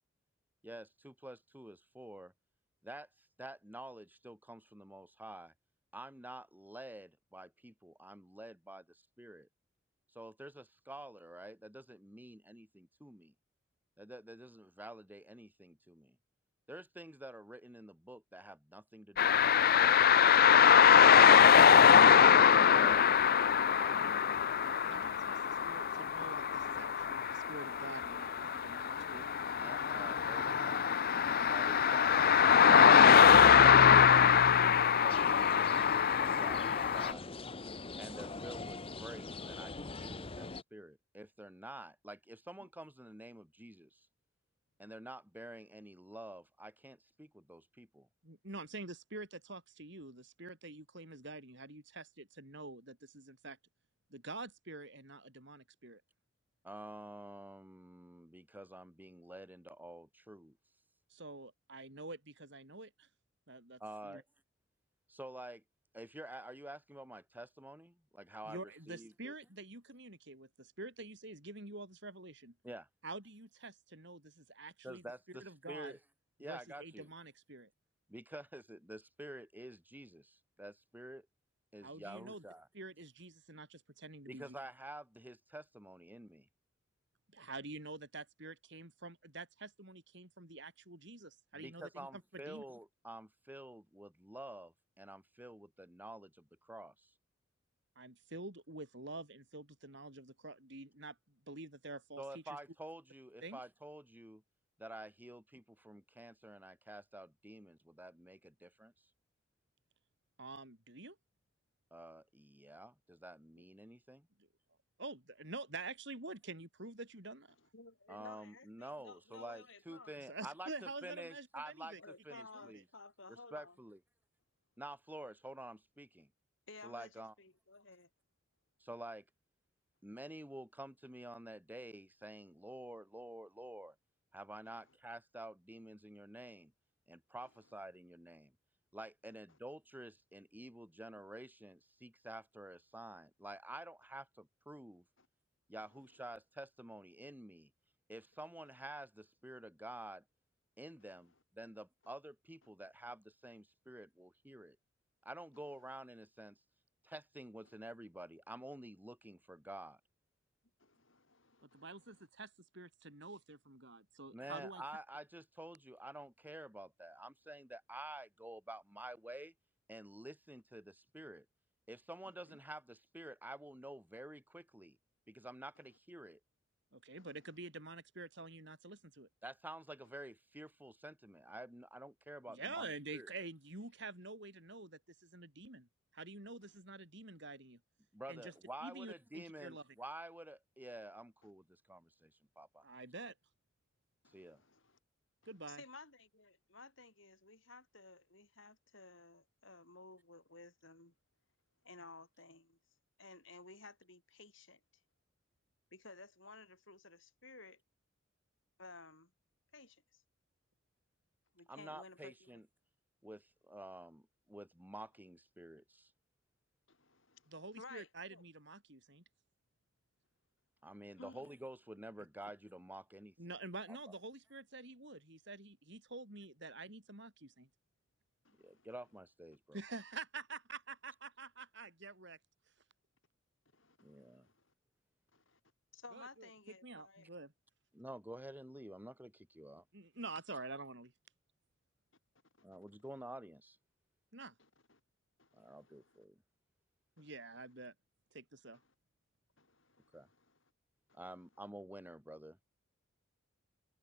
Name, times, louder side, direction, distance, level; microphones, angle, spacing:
voice 1, 0.6-2.3 2.8-5.5 5.9-9.5 10.1-13.3 14.0-16.2 16.7-20.0 22.0-23.1 23.7-24.0 29.6-31.0 31.5-33.1 33.5-35.7 36.2-37.3 38.0-44.1 44.8-48.1 56.6-60.6 63.8-64.2 65.1-65.6 65.9-69.3 72.6-72.9 74.8-76.0 76.4-77.1 78.1-81.3 81.7-82.7 84.3-86.5 91.5-97.1 102.2-104.4 104.8-108.9 111.9-114.3 118.1-121.9 122.2-122.8 123.3-124.0 124.8-126.3 126.8-127.3 128.8-129.2 130.0-134.0 134.3-136.7 137.1-138.5 138.9-145.0 145.7-147.7 148.1-150.2 150.8-154.8 155.2-156.6 157.0-160.0 164.3-169.5 169.9-171.5 171.9-175.0 175.3-176.4 179.4-183.3 188.1-192.8 194.3-194.6 211.7-212.7 213.2-216.1 220.8-223.3 228.6-229.8 234.0-234.5 237.9-239.8 242.6-243.8 245.5-246.4 250.1-250.3 251.1-252.6, right 1 dB, 10° right, 3.9 m, -50 dB
sound 1, 19.2-37.1, left 8 dB, 50° left, 0.5 m, -23 dB
voice 2, 24.7-29.3 48.2-53.6 54.1-56.0 61.1-63.1 63.5-64.2 68.4-72.5 73.0-75.0 75.4-75.9 76.5-77.7 81.8-82.4 82.7-84.5 87.3-92.6 98.0-101.2 101.5-102.6 103.4-103.6 110.4-111.2 115.0-117.6 120.3-122.0 122.3-122.8 161.7-164.8 176.9-179.3 182.5-185.9 186.1-187.8 188.3-188.5 188.8-189.8 192.8-193.3 195.5-195.8 217.5-219.2 223.4-227.7 229.7-232.4 236.1-236.3 236.8-237.5 239.9-241.1 244.3-244.5 247.2-247.9 248.3-248.8, right 3 dB, 60° right, 7.5 m, -48 dB
sound 2, 35.1-40.6, left 3 dB, 30° left, 0.9 m, -43 dB
voice 3, 117.6-120.2 122.0-123.8 126.7-128.1 134.7-135.0 139.5-139.6 145.2-145.3 151.3-151.4 157.7-157.8 160.8-162.3 177.2-177.6 191.4-191.5 194.2-195.0 195.7-201.1 201.8-202.8 203.2-204.8 205.9-207.8 208.8-209.3 209.7-210.2 211.5-212.6 216.9-218.4 221.2-221.5 228.4-228.9 233.7-234.7 235.3-235.6 235.9-237.3 242.6-242.7 244.6-245.0 245.4-246.2 247.2-247.3 248.7-248.9 249.6-250.6 251.1-251.2, left 3 dB, 70° left, 6.1 m, -56 dB
head